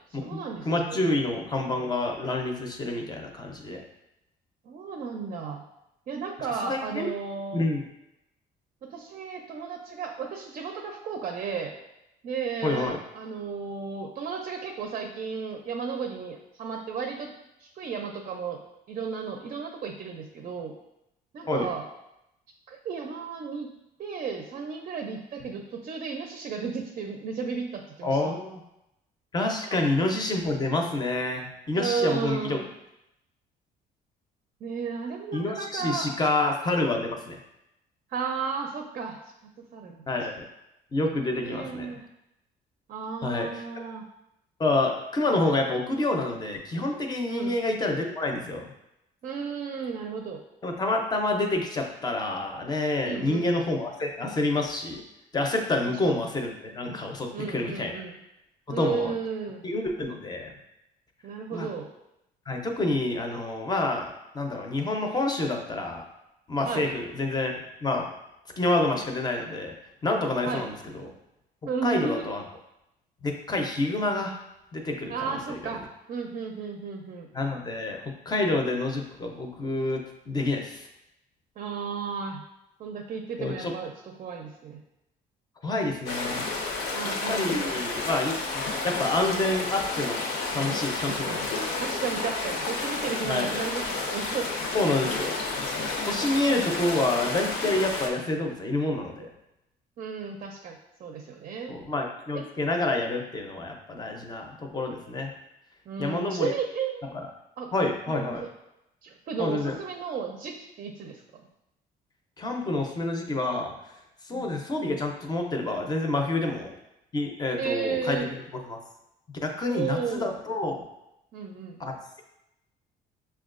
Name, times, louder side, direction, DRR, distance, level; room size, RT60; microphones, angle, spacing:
voice 1, 0.1-1.1 4.7-5.6 6.1-7.6 8.8-11.7 12.2-17.3 17.6-18.6 18.9-20.7 21.3-21.8 22.7-23.7 24.0-28.4 29.6-29.8 31.7-32.7 34.6-36.1 38.1-39.2 39.7-40.1 41.4-42.0 42.9-44.1 47.3-47.6 49.2-50.4 53.0-53.5 56.1-56.2 57.3-58.1 58.7-59.6 61.2-61.9 66.6-66.9 70.4-70.7 71.7-72.2 75.1-75.8 76.1-77.3 81.6-82.4 82.8-84.8 86.9-87.8 91.1-91.4 91.8-94.5 100.0-101.7 102.3-102.4 105.9-107.0 107.6-107.7 108.1-108.5 109.0-111.2 114.3-114.5 117.6-118.3 119.7-120.3 121.3-121.8, right 5 dB, 45° right, 3 dB, 0.5 m, -34 dB
voice 2, 0.6-3.8 6.7-7.1 7.5-7.8 12.6-13.0 21.5-21.7 28.0-28.6 29.3-32.6 35.3-37.4 40.1-40.4 40.9-42.0 43.2-43.6 44.6-48.7 50.6-55.0 55.3-57.9 58.7-59.1 59.6-60.5 61.5-61.7 62.5-66.0 66.5-67.5 67.8-68.1 68.6-69.7 70.0-71.1 71.8-72.4 73.2-74.4 74.7-75.8 77.3-80.9 83.4-83.7 85.6-86.4 87.3-90.3 90.5-91.6 93.2-93.5 94.7-95.4 96.1-99.3 101.7-105.3 106.0-106.5 107.1-107.3 107.7-108.4 109.4-109.8 112.4-113.7 114.3-116.7 117.1-118.3 118.6-118.8 119.4-120.8 121.8-122.2, left 2 dB, 25° left, 3 dB, 0.6 m, -28 dB
sound 1, 86.1-98.1, left 3 dB, 70° left, 0.7 m, -31 dB
5.8 x 2.3 x 2.4 m, 0.86 s
cardioid pair, 110°, 17 cm